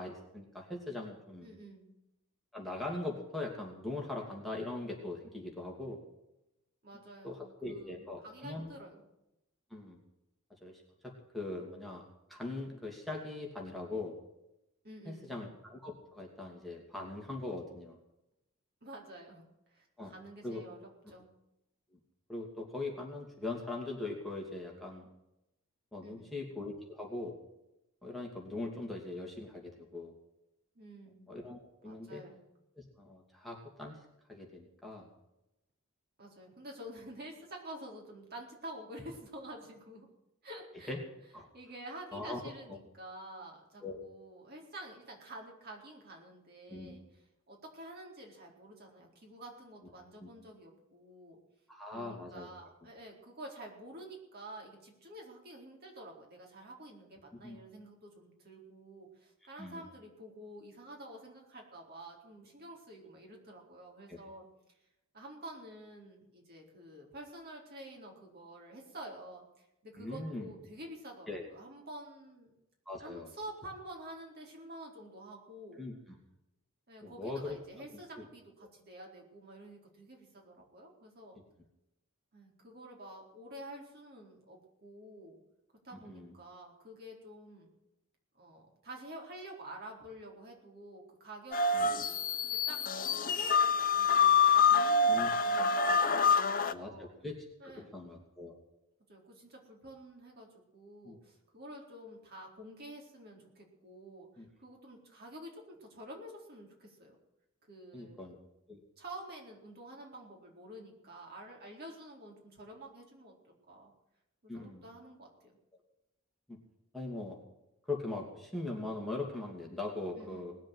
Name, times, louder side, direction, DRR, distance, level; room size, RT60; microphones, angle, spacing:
voice 1, 0.0-1.5 2.5-6.0 7.2-8.7 9.7-10.0 10.6-10.8 11.3-12.0 12.3-14.2 15.0-18.0 20.0-20.1 20.4-20.6 22.3-25.1 25.9-27.3 28.0-30.1 31.3-32.2 32.8-34.0 34.3-35.1 40.9-41.0 41.3-41.5 42.1-42.4 43.8-44.0 46.7-47.0 50.2-50.3 51.7-52.5 57.4-57.6 59.6-59.8 64.1-64.2 70.0-70.5 71.3-71.4 72.9-73.3 75.8-75.9 77.0-77.9 78.2-78.3 86.1-86.3 91.7-91.9 95.1-95.5 96.7-97.3 97.6-98.5 101.0-101.2 104.4-104.5 107.9-108.3 108.7-108.8 114.5-114.8 116.5-116.6 116.9-117.4 117.9-120.5, left 2 dB, ahead, -2 dB, 2.7 m, -41 dB
voice 2, 1.4-1.9 6.8-9.0 14.8-15.5 18.8-20.8 21.1-21.3 26.0-26.4 30.7-31.3 31.8-32.4 36.2-40.1 40.4-41.0 41.5-51.4 51.9-64.5 65.1-72.5 73.0-75.8 76.9-81.4 82.3-85.4 85.8-87.7 88.4-92.1 92.7-92.8 93.2-97.1 97.6-98.0 99.1-107.2 107.7-108.3 109.0-113.9 114.4-115.5 120.2-120.5, right 1 dB, 45° right, 0 dB, 4.2 m, -49 dB
sound 1, 91.5-96.7, left 5 dB, 40° left, 0.8 m, -26 dB
19.5 x 7.5 x 9.3 m, 0.88 s
head